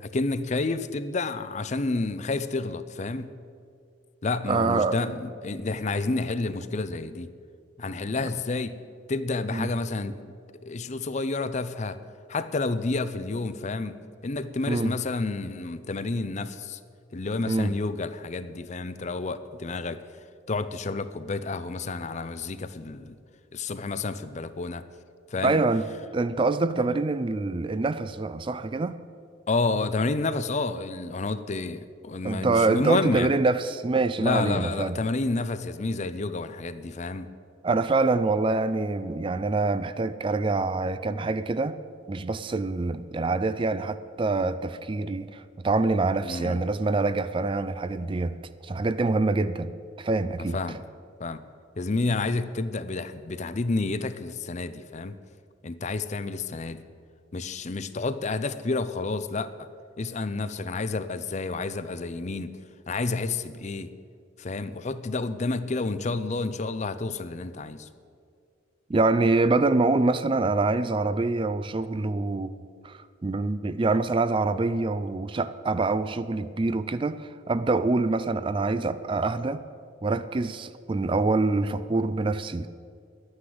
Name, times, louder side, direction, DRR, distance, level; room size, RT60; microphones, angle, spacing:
voice 1, 0.0-3.3 4.2-7.3 7.8-8.7 9.1-10.2 10.6-12.0 12.3-14.0 14.2-16.8 17.1-20.0 20.5-23.2 23.5-24.8 25.3-25.6 29.5-33.3 34.2-37.3 46.2-46.6 50.5-50.8 51.2-51.4 51.8-55.2 55.6-56.8 57.3-59.7 60.0-62.5 62.9-63.9 64.4-67.9, left 3 dB, 40° left, 13 dB, 0.5 m, -30 dB
voice 2, 4.5-5.0 9.5-9.7 14.7-14.9 17.5-17.7 25.4-25.9 26.1-29.0 32.2-35.0 37.6-41.8 42.1-48.4 48.6-49.7 50.0-50.6 68.9-72.5 72.8-79.6 80.0-82.7, right 3 dB, 25° right, 13 dB, 0.4 m, -25 dB
11.5 x 9.6 x 7.7 m, 2.3 s
head